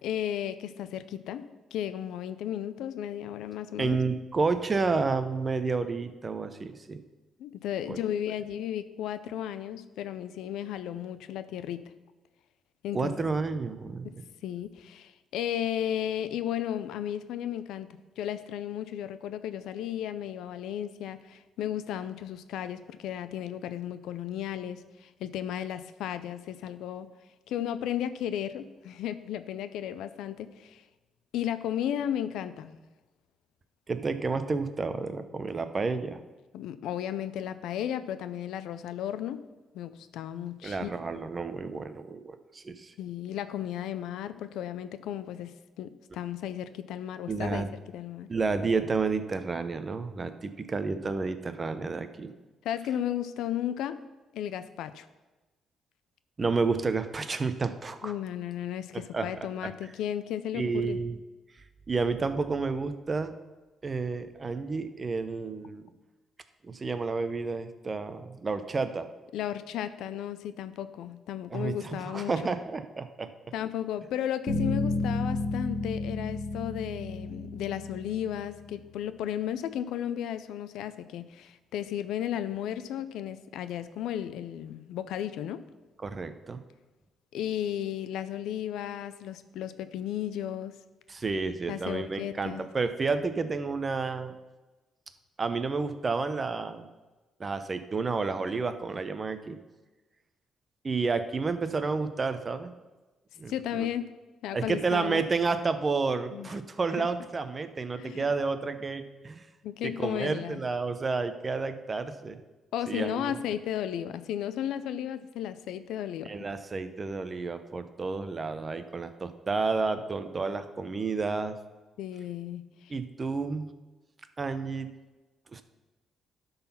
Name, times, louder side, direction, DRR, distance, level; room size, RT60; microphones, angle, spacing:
voice 1, 0.0-4.0 7.4-11.8 12.8-13.1 14.4-17.9 18.2-27.1 27.5-30.8 31.3-32.8 36.5-39.4 39.7-41.2 43.0-45.5 45.8-47.7 47.9-48.3 52.6-54.0 54.3-55.1 58.0-61.0 69.3-72.3 73.5-85.6 87.3-90.7 91.7-92.7 103.5-104.1 104.4-105.2 106.3-106.5 107.0-107.1 108.0-108.2 109.6-110.6 112.7-116.3 122.0-122.9, left 10 dB, 85° left, 12 dB, 0.5 m, -34 dB
voice 2, 3.8-7.0 7.9-8.0 12.9-14.2 33.9-36.2 40.6-42.9 47.3-47.7 48.3-52.3 56.4-58.1 58.9-59.3 59.6-59.7 60.5-61.2 61.9-63.3 63.8-65.9 66.6-69.1 71.5-73.3 86.0-86.6 91.1-94.4 95.4-96.9 97.4-99.6 100.8-102.7 103.4-103.9 104.5-109.4 109.8-112.4 112.9-113.4 116.2-121.6 122.9-123.7 124.4-124.9 125.5-125.6, right 4 dB, 30° right, 11 dB, 0.7 m, -30 dB
Bass guitar, 74.5-78.8, left 2 dB, 25° left, 2.8 m, -32 dB
11.5 x 4.0 x 5.7 m, 1.2 s
cardioid pair, 90°, 0 cm